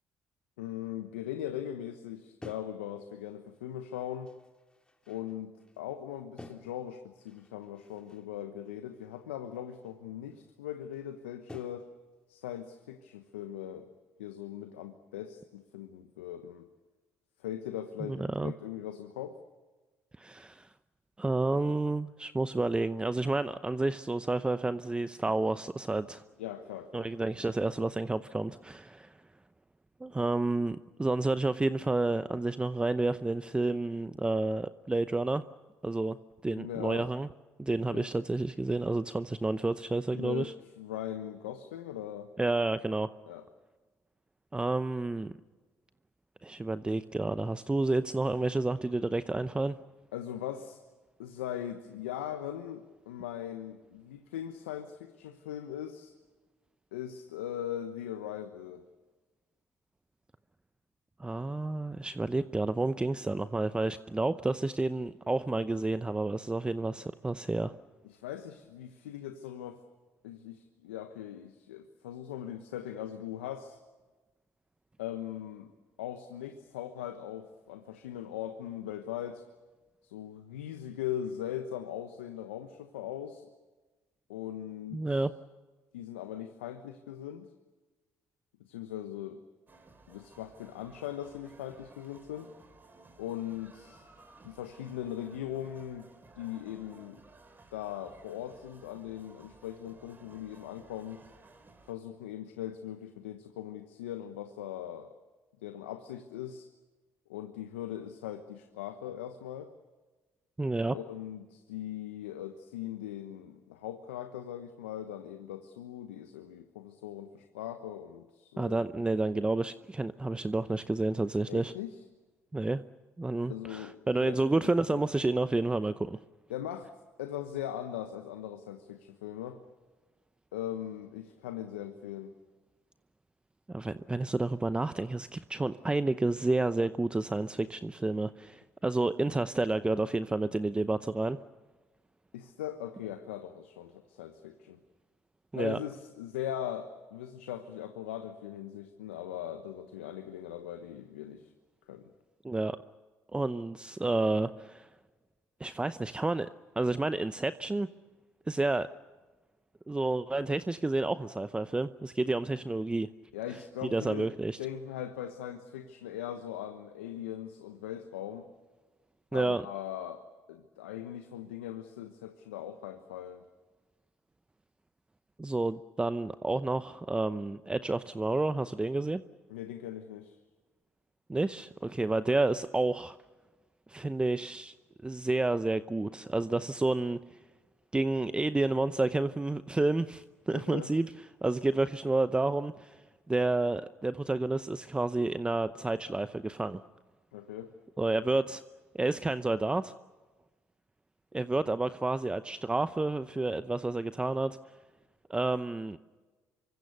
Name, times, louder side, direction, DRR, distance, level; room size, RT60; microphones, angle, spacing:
voice 1, 0.6-4.3 5.1-11.9 12.3-13.9 14.2-16.7 17.4-19.4 26.4-27.1 36.5-37.1 37.9-38.1 40.1-42.3 43.3-43.5 50.1-50.8 51.2-56.1 56.9-58.8 68.0-69.8 70.2-73.8 75.0-75.7 76.0-79.4 80.0-83.5 84.3-85.2 85.9-87.5 88.6-89.4 90.1-92.5 93.2-94.0 94.4-96.1 96.3-97.2 97.7-101.2 101.9-105.1 105.6-106.7 107.3-109.7 110.9-118.8 121.5-122.0 123.5-125.0 126.5-126.9 127.2-129.6 130.5-132.3 142.3-144.8 145.5-151.5 151.9-152.1 163.3-164.3 164.6-168.5 169.3-173.5 179.5-180.4 190.5-190.9 197.3-197.7, left 11 dB, 90° left, 8 dB, 1.1 m, -40 dB
sound 1, 2.4-3.8 4.3-6.0 6.4-8.3 8.6-9.9 10.3-10.4 10.9-11.1 11.5-12.0 12.4-12.8 13.2-13.7, left 2 dB, 15° left, 2.8 m, -54 dB
voice 2, 18.1-18.5 20.2-20.7 21.2-26.2 26.9-29.1 30.0-35.4 35.8-36.2 36.4-37.3 37.6-40.5 42.4-43.1 44.5-45.3 46.4-49.8 61.2-67.7 84.9-85.3 110.6-111.0 118.6-121.7 122.5-122.8 123.2-126.2 133.7-141.4 145.5-145.8 152.4-152.8 153.3-154.9 155.6-156.5 156.8-157.9 158.5-158.9 159.9-163.1 163.9-164.6 169.3-169.6 175.4-179.2 181.3-183.2 183.9-184.7 185.0-187.4 187.9-191.1 191.4-193.0 193.3-196.8 198.0-198.6 198.9-199.9 201.3-204.6 205.3-206.0, right 2 dB, 15° right, 13 dB, 0.8 m, -30 dB
sound 2, 89.7-101.9, right 3 dB, 30° right, 4.0 m, -57 dB
26.5 x 24.5 x 6.8 m, 1.3 s
hypercardioid pair, 60°, 6 cm